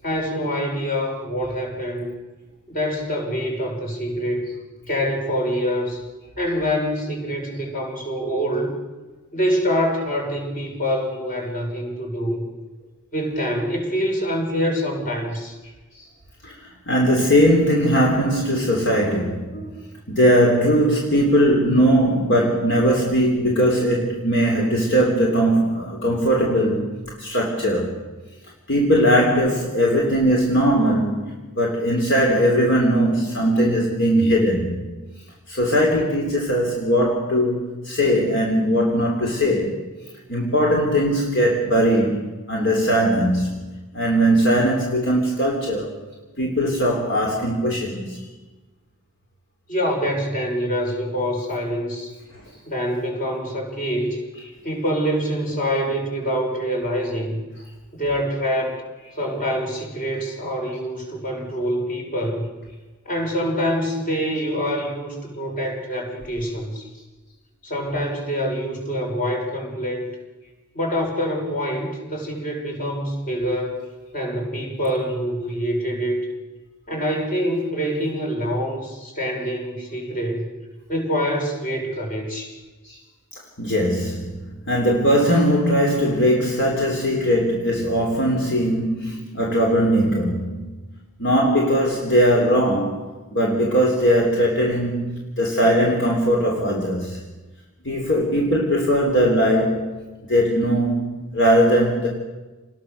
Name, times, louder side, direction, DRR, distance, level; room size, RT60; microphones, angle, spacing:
voice 1, 0.0-2.1 2.7-4.5 4.9-6.1 6.4-8.7 9.3-12.4 13.1-15.6 49.7-52.1 52.7-54.2 54.6-57.4 57.9-58.8 59.1-62.5 63.0-66.9 67.6-70.1 70.7-73.8 74.1-76.3 76.9-80.5 80.9-82.6, equal, 35° left, 1 dB, 6.1 m, -25 dB
voice 2, 16.4-27.9 28.7-34.8 35.5-39.8 40.3-46.0 46.4-48.2 82.8-83.0 83.3-90.6 91.2-97.2 97.8-99.9 100.3-102.1, equal, 55° left, 0 dB, 3.7 m, -20 dB
28.0 x 20.5 x 6.9 m, 1.2 s
head